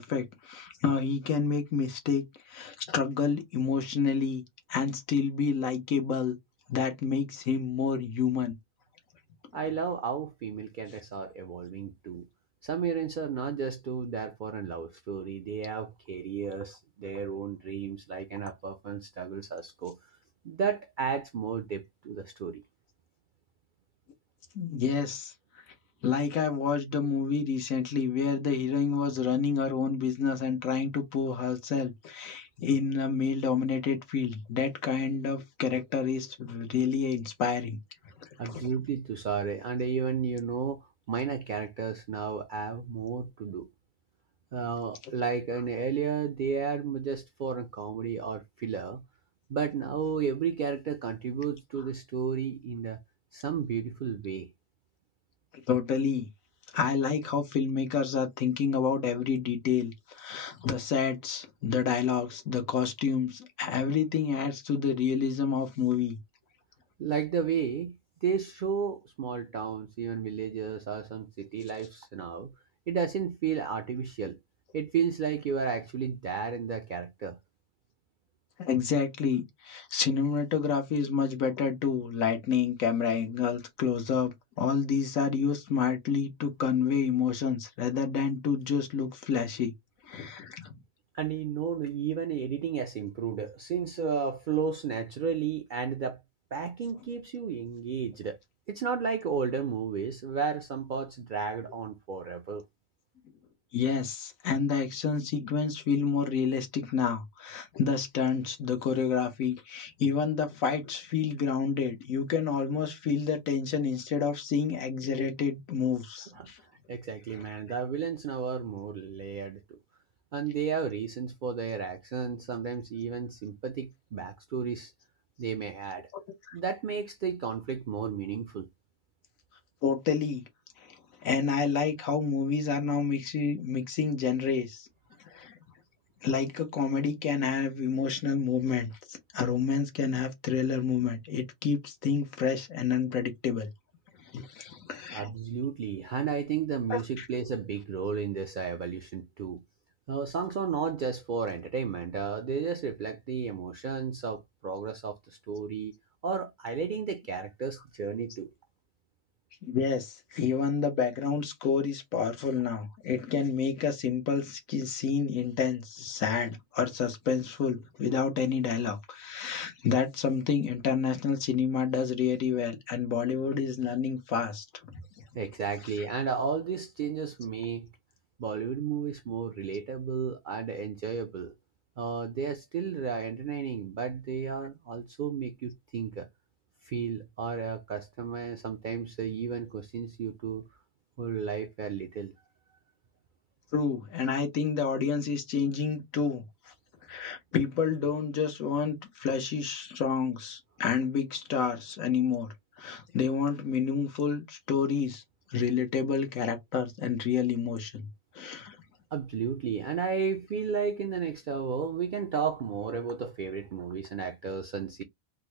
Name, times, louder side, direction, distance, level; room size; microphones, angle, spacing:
voice 1, 0.0-4.4 4.7-6.4 6.7-8.5 24.5-25.3 26.0-37.8 38.2-38.7 55.7-56.3 56.7-66.2 78.6-89.7 90.1-90.7 103.7-116.6 126.1-126.2 126.5-126.6 129.8-130.4 130.8-131.0 131.2-134.9 135.3-135.6 136.2-143.7 144.3-145.3 146.9-147.3 159.6-174.6 174.9-175.0 193.7-196.4 197.1-205.2 205.5-208.1 208.3-208.8, left 6 dB, 90° left, 1.3 m, -29 dB
voice 2, 9.5-12.3 12.6-20.0 20.4-22.6 38.4-43.7 44.5-49.0 49.5-53.0 53.3-54.5 67.0-67.9 68.2-72.5 72.9-74.4 74.7-77.4 91.1-96.2 96.5-98.4 98.7-102.6 116.3-116.5 116.9-119.8 120.3-124.9 125.4-126.1 126.5-128.7 145.1-149.6 150.1-155.9 156.2-158.5 175.3-177.9 178.4-181.5 182.0-186.3 186.8-190.6 191.2-192.3 209.1-215.0, right 6 dB, 70° right, 0.4 m, -33 dB
3.6 x 2.1 x 3.0 m
omnidirectional pair, 1.4 m